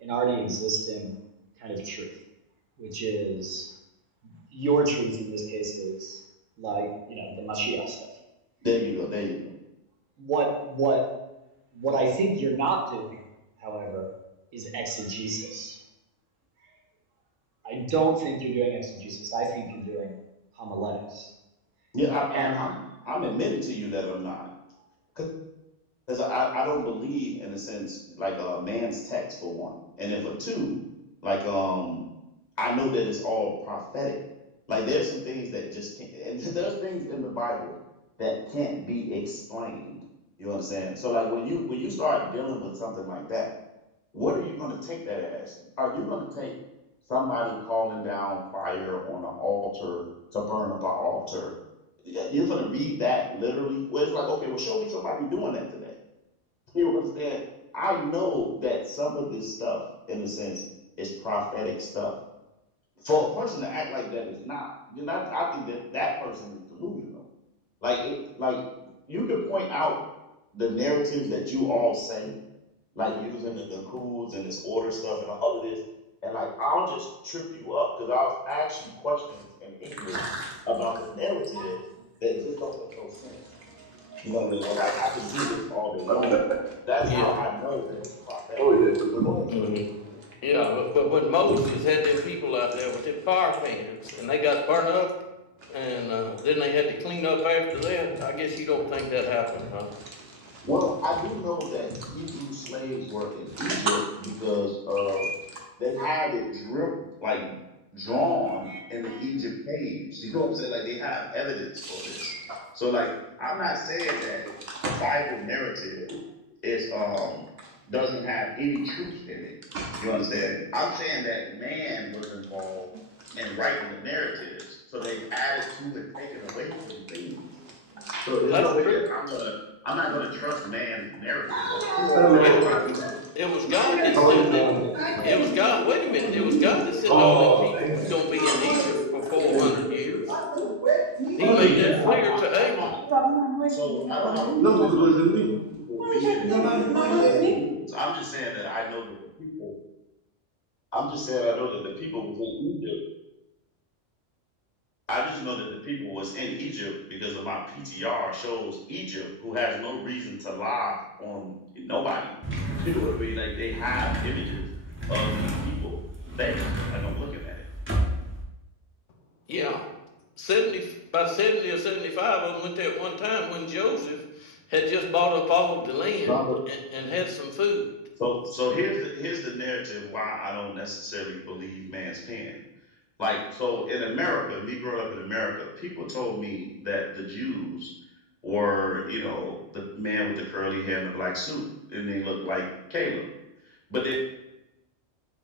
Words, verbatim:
an already existing kind of truth, which is your truth in this case is like, you know, the Mashiach stuff. There you go, there you go. What, what, what I think you're not doing, however, is exegesis. I don't think you're doing exegesis. I think you're doing homiletics. Yeah, I, and I'm, I'm admitting to you that I'm not. Because I, I don't believe, in a sense, like a man's text, for one. And then for two, like, um, I know that it's all prophetic. Like, there's some things that just can't, and there's things in the Bible that can't be explained. You understand? So, like, when you when you start dealing with something like that, what are you going to take that as? Are you going to take somebody calling down fire on an altar to burn up an altar? You're going to read that literally? Well, it's like, okay, well, show me somebody doing that today. You understand? I know that some of this stuff, in a sense, is prophetic stuff. For a person to act like that is not, you know, I think that that person is delusional. Like, it, like you can point out the narratives that you all say, like using the Nakuls and this order stuff and all of this, and like I'll just trip you up because I'll ask you questions in English about the narrative that just don't make no sense. You know what I mean? Like, I, I can do this all day long. That's yeah. how I know that it's prophetic. Oh, yeah. Mm-hmm. Yeah, but, but when Moses had them people out there with them fire pans and they got burned up and uh, then they had to clean up after that, I guess you don't think that happened, huh? Well, I do know that Hebrew slaves were in Egypt because uh, they had it drip, like drawn in the Egypt caves. You know what I'm saying? Like they have evidence for this. So like, I'm not saying that the Bible narrative is um doesn't have any truth in it. You understand? I'm saying that man was involved in writing the narratives, so they added to and taken away from things. So there's no way that I'm gonna, I'm not gonna trust man's narrative. It was God that said that. It was God. Wait a minute. It was God that said all the people don't be in Egypt for four hundred years. He made that clear to Abraham. So I don't know. So I'm just saying that I know that the people. I'm just saying I know that the people was in Egypt. I just know that the people was in Egypt because of my P T R shows Egypt, who has no reason to lie on nobody. You know what I mean? Like they have images of these people there, and I'm looking at it. Yeah, seventy, about seventy or seventy-five of them went there at one time when Joseph had just bought up all of the land and, and had some food. So, so here's the here's the narrative why I don't necessarily believe man's pen. Like, so in America, me growing up in America, people told me that the Jews were, you know, the man with the curly hair and the black suit, and they looked like Caleb. But it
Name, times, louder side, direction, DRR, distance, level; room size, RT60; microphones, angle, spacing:
voice 1, 0.0-1.1 1.6-2.1 2.8-3.7 4.5-6.2 6.6-8.0 10.2-11.0 11.7-13.1 13.6-14.1 14.5-15.8 17.6-20.2 20.6-21.3 22.3-22.6, right 4 dB, 85° right, 1 dB, 1.1 m, -28 dB
voice 2, 8.6-9.4 21.9-22.8 23.0-24.4 25.2-25.3 26.1-29.7 30.0-30.8 31.2-32.0 32.6-34.1 34.7-37.7 38.2-40.0 40.4-43.5 44.1-46.5 47.1-50.0 50.3-51.5 52.0-55.9 56.7-57.4 57.7-59.8 60.1-60.6 61.0-62.1 63.0-67.2 67.8-68.6 69.1-69.9 70.5-72.3 72.9-75.8 76.2-80.2 80.7-81.8 82.2-83.4 84.2-86.4 86.9-88.6 89.2-89.5 90.1-90.2 100.6-105.3 105.8-107.5 107.9-112.3 112.7-113.1 113.4-114.4 114.8-116.2 116.6-117.4 117.9-119.5 120.0-122.9 123.4-127.5 128.3-129.5 129.8-133.2 133.8-135.3 135.7-136.0 136.3-139.3 139.9-140.7 141.6-143.0 143.7-145.1 145.7-146.7 147.2-149.0 149.4-149.7 150.9-151.8 152.1-153.0 155.1-162.3 162.8-164.6 165.1-166.0 166.3-167.6 176.3-176.5 178.2-182.5 183.2-187.9 188.4-192.6 192.9-193.2 193.9-194.1, left 2 dB, 40° left, -3 dB, 0.9 m, -30 dB
voice 3, 79.9-80.6 81.6-81.7 83.2-83.5 84.1-85.0 85.3-85.5 86.1-86.4 87.0-87.1 88.6-89.3 91.4-91.6 99.9-100.7 103.5-103.9 105.0-105.4 106.0-106.1 108.1-108.3 108.7-109.2 111.8-112.6 114.7-115.0 119.7-120.0 122.9-123.4 126.7-126.8 128.0-128.3 131.5-132.7 133.7-135.7 136.2-136.7 137.1-138.9 139.5-139.7 140.3-142.1 143.1-145.6 146.0-147.5, right 3 dB, 60° right, 0 dB, 0.8 m, -24 dB
voice 4, 89.5-89.9 90.4-95.1 95.7-99.9 128.4-129.0 132.4-132.6 133.4-134.6 135.2-140.2 141.4-142.9 169.5-169.8 170.4-177.9, left 4 dB, 75° left, 3 dB, 0.9 m, -26 dB
sound 1, 162.4-168.4, right 1 dB, 15° right, 0.5 m, -31 dB
3.3 x 2.7 x 3.9 m, 0.91 s
omnidirectional pair, 1.3 m